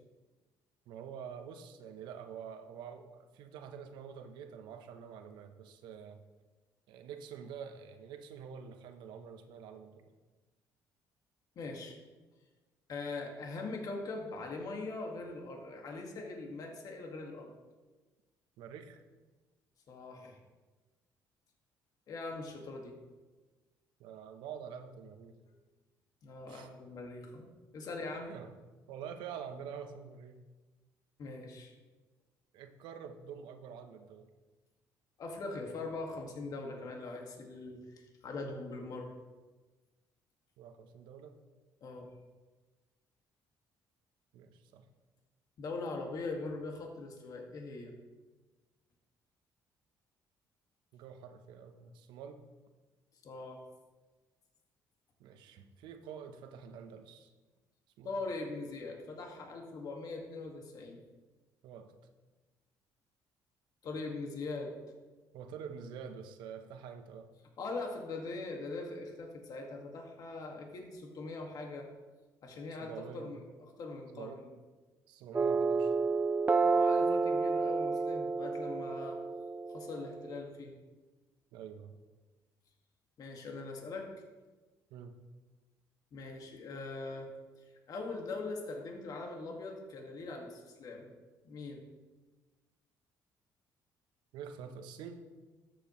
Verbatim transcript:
ما هو بص يعني، لا هو هو في بتاعه تانية اسمها ووتر جيت، انا ما اعرفش عنها معلومات، بس آه، نيكسون ده يعني نيكسون هو اللي خلى العمله الرسميه للعالم كله. ماشي. آه، أهم كوكب عليه مية غير الأرض، عليه سائل، ماء سائل غير الأرض. مريخ. صح. إيه يا عم الشطارة دي؟ آه، بقعد على قهوة المريخ. اه المريخ. اسأل يا عم. والله فعلا عندنا قهوة اسمها المريخ. ماشي. القارة بتضم أكبر عدد من الدول. أفريقيا في أربعة وخمسين دولة كمان لو عايز تحسب عددهم بالمرة. أربعة وخمسين دولة؟ اه. ماشي صح. دولة عربية يمر بها خط الاستواء، إيه هي؟ الجو حر فيها أوي، الصومال. صح. ماشي. في قائد فتح الأندلس اسمه إيه؟ طارق بن زياد، فتحها ألف وأربعمية اتنين وتسعين. غلط. طارق بن زياد. هو طارق بن زياد بس فتحها امتى بقى؟ اه لا، في الدردية الدردية اختفت ساعتها، فتحها أكيد ستمية وحاجة عشان هي قعدت أكتر من أكتر من قرن. سبعمية وحداشر. اه قعدت وقت كبير أوي مسلم لغاية لما حصل الاحتلال فيه. أيوه. ماشي، أنا اللي أسألك. مم. ماشي. آه أول دولة استخدمت العلم الأبيض كدليل على الاستسلام، مين؟ مين اخترت الصين؟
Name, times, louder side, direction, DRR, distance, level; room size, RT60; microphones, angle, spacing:
voice 1, 0.9-6.2 6.9-10.1 18.6-19.0 24.0-25.4 26.5-26.7 28.2-28.5 28.9-30.4 32.5-34.3 40.6-41.3 44.3-44.9 50.9-52.4 55.2-57.3 58.0-58.1 61.6-61.9 65.3-67.3 72.8-73.3 74.1-74.4 75.1-75.9 81.5-82.0 84.9-85.2 94.3-95.2, right 7 dB, 90° right, 7 dB, 0.9 m, -47 dB
voice 2, 11.6-12.0 12.9-17.5 19.9-20.4 22.1-22.9 26.2-28.3 31.2-31.7 35.2-39.1 41.8-42.1 45.6-47.9 53.2-53.6 58.0-61.0 63.8-64.8 67.6-71.9 72.4-73.4 73.8-74.5 76.6-79.2 79.7-80.7 83.2-84.1 86.1-87.3 87.9-91.1 91.4-91.8, left 3 dB, 55° left, 1 dB, 1.9 m, -41 dB
sound 1, 75.3-80.4, right 4 dB, 20° right, 0.4 m, -30 dB
13.5 x 7.7 x 3.1 m, 1.2 s
cardioid pair, 105°, 8 cm